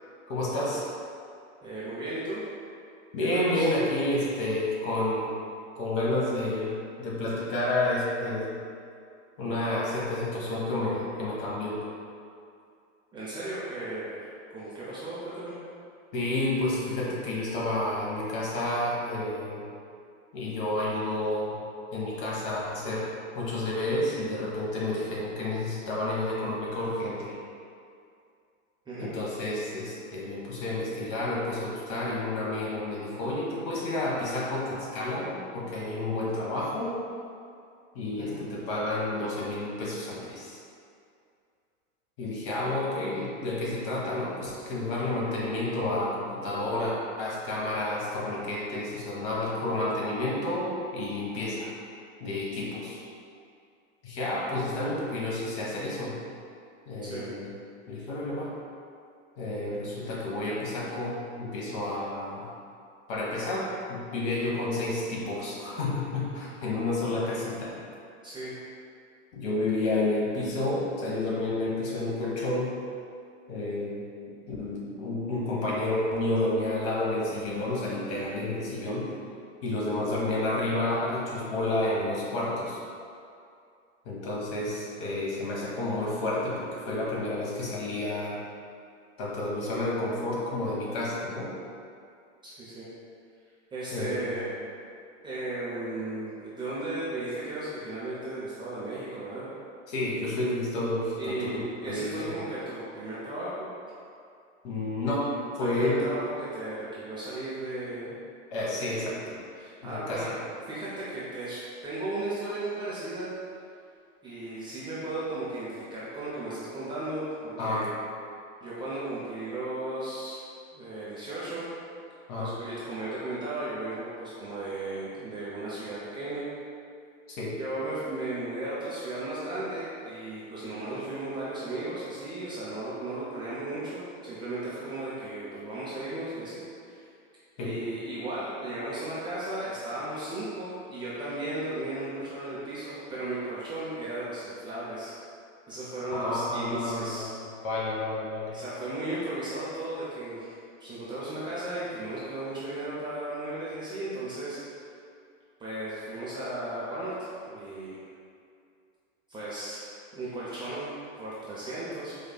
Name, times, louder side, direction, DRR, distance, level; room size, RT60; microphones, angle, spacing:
voice 1, 0.3-1.0 3.1-5.3 5.7-8.5 9.4-11.9 16.1-19.6 20.3-21.6 21.9-23.1 23.3-27.4 29.0-37.0 37.9-40.6 42.2-51.7 52.2-53.0 54.0-56.2 56.9-57.5 57.9-58.5 59.4-62.5 63.1-67.8 69.3-72.7 73.5-74.0 74.5-79.1 79.6-82.8 84.0-88.4 89.2-91.5 93.9-94.4 99.9-102.3 104.6-106.0 108.5-109.2 109.8-110.3 117.6-117.9 122.3-122.5 127.3-127.6 137.6-137.7 146.1-148.6, left 2 dB, 45° left, -4 dB, 1.0 m, -30 dB
voice 2, 1.6-2.4 3.2-3.7 13.1-14.0 14.5-15.5 28.9-29.1 38.2-38.4 57.0-57.3 68.2-68.6 92.4-92.8 93.7-94.5 95.2-99.5 101.2-103.7 105.6-108.2 108.8-108.9 109.6-110.4 110.7-113.3 114.2-117.9 118.6-120.4 120.7-121.7 122.4-126.4 127.6-137.0 137.6-145.1 145.7-147.3 148.5-150.5 150.8-154.6 155.6-158.0 159.3-159.8 160.1-162.1, right 2 dB, 10° right, -10 dB, 0.5 m, -35 dB
4.9 x 2.4 x 2.2 m, 2.4 s
figure-of-eight pair, 95°, 39 cm